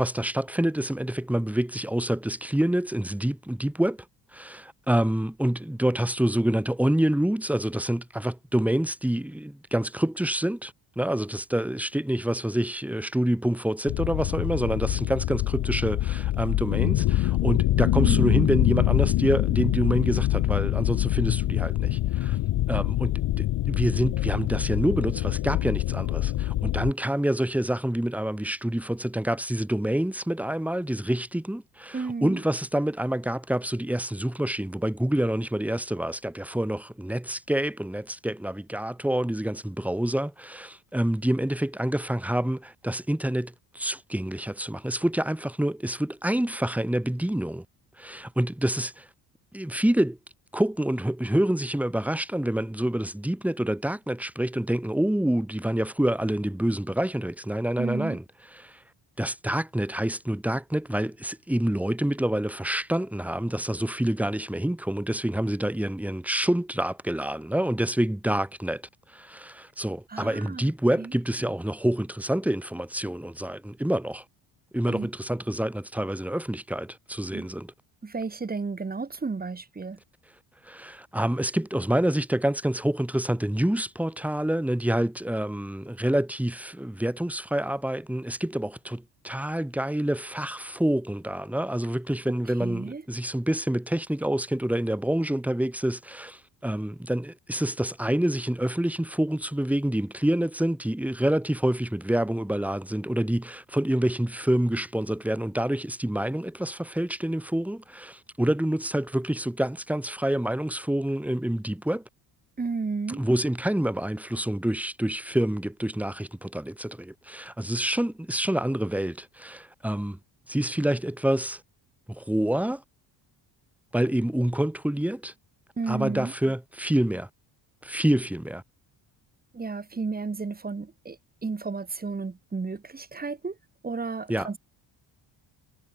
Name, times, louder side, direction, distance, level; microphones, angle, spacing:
voice 1, 0.0-4.0 4.3-22.4 22.7-47.6 48.0-49.1 49.5-50.2 50.5-58.2 58.6-58.8 59.2-68.8 69.1-74.2 74.7-77.7 80.6-112.0 113.2-120.2 120.5-121.6 122.1-122.8 123.9-125.3 125.9-127.3 127.8-128.6 134.3-134.5, right 1 dB, 5° right, 5.8 m, -27 dB
sound 1, 13.9-26.9, left 15 dB, 70° left, 2.8 m, -25 dB
voice 2, 18.0-18.4 31.9-32.4 57.8-58.2 70.1-70.7 71.0-71.1 74.9-75.1 77.3-77.5 78.0-80.0 92.6-93.0 112.6-113.2 125.8-126.3 129.5-133.6 133.8-134.6, right 4 dB, 20° right, 4.1 m, -32 dB
cardioid pair, 135°, 43 cm